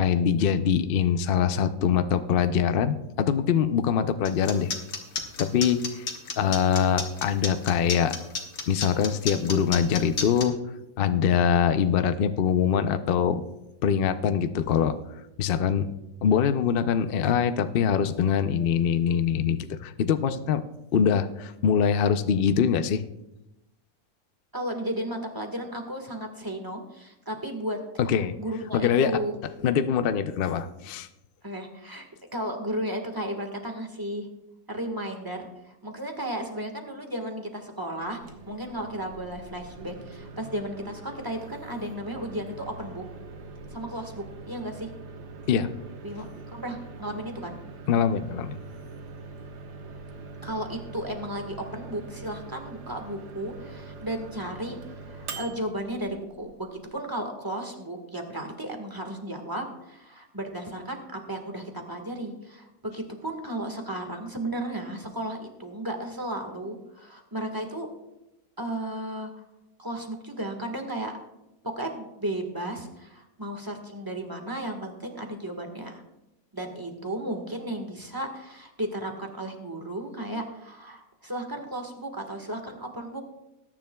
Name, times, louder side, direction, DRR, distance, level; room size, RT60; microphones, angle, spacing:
voice 1, 0.0-4.7 5.4-6.1 6.4-8.2 8.7-10.6 11.0-13.4 13.8-15.0 15.4-15.9 16.2-20.6 20.9-23.0 28.1-28.3 28.7-29.2 29.6-31.1 45.5-45.7 47.9-48.6, left 7 dB, 75° left, 10 dB, 0.5 m, -23 dB
sound 1, 4.2-10.5, left 4 dB, 60° left, 1.6 m, -31 dB
voice 2, 24.5-27.8 28.4-29.4 31.4-32.1 32.3-34.3 34.7-43.0 43.7-44.9 46.0-47.6 50.4-67.9 68.6-69.3 69.8-71.1 71.6-76.0 76.5-83.2, right 1 dB, 15° right, 4 dB, 1.3 m, -34 dB
Microwave oven, 38.2-56.9, right 3 dB, 90° right, 1.8 m, -43 dB
20.5 x 9.9 x 2.3 m, 0.92 s
omnidirectional pair, 1.7 m